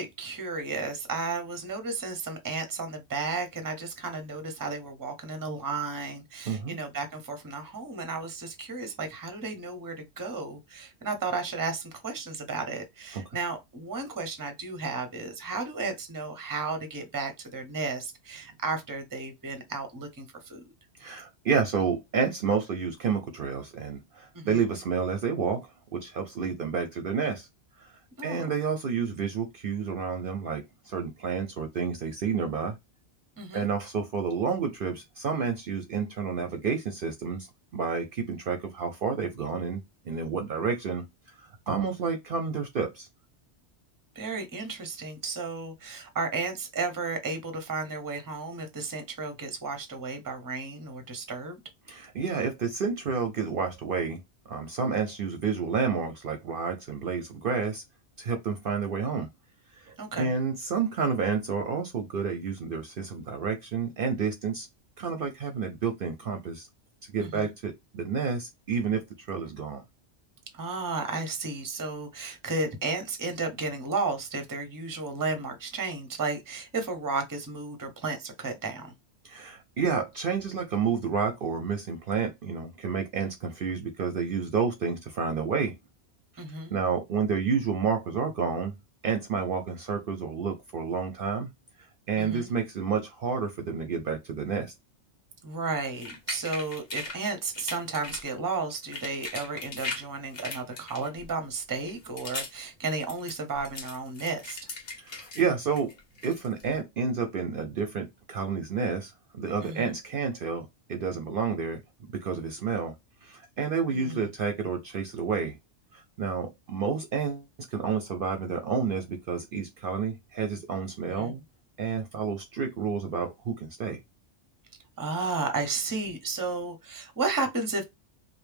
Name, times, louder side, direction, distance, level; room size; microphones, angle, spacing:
voice 1, 0.0-20.6 24.3-24.6 28.2-28.5 33.4-33.7 44.2-51.6 60.0-60.3 67.2-67.5 70.5-78.9 86.4-86.7 92.2-92.5 95.4-104.6 109.6-109.9 113.9-114.3 121.2-121.3 125.0-127.8, right 3 dB, 20° right, 0.6 m, -33 dB
voice 2, 6.5-6.8 21.0-27.5 27.8-32.8 33.5-37.5 37.7-41.0 41.4-43.1 51.9-54.2 54.5-57.8 58.2-59.3 59.7-64.7 65.0-66.7 67.1-69.8 79.2-85.7 86.7-88.7 89.0-91.5 92.1-94.7 105.0-105.9 106.2-111.8 112.1-112.9 113.2-115.6 115.9-121.4 121.8-124.0, right 5 dB, 60° right, 0.7 m, -30 dB
sound 1, 95.8-97.2 97.5-98.3 98.7-100.1 100.3-101.3 101.8-102.6 102.9-105.4 105.8-106.7, left 3 dB, 55° left, 1.2 m, -38 dB
4.8 x 2.1 x 3.3 m
omnidirectional pair, 1.2 m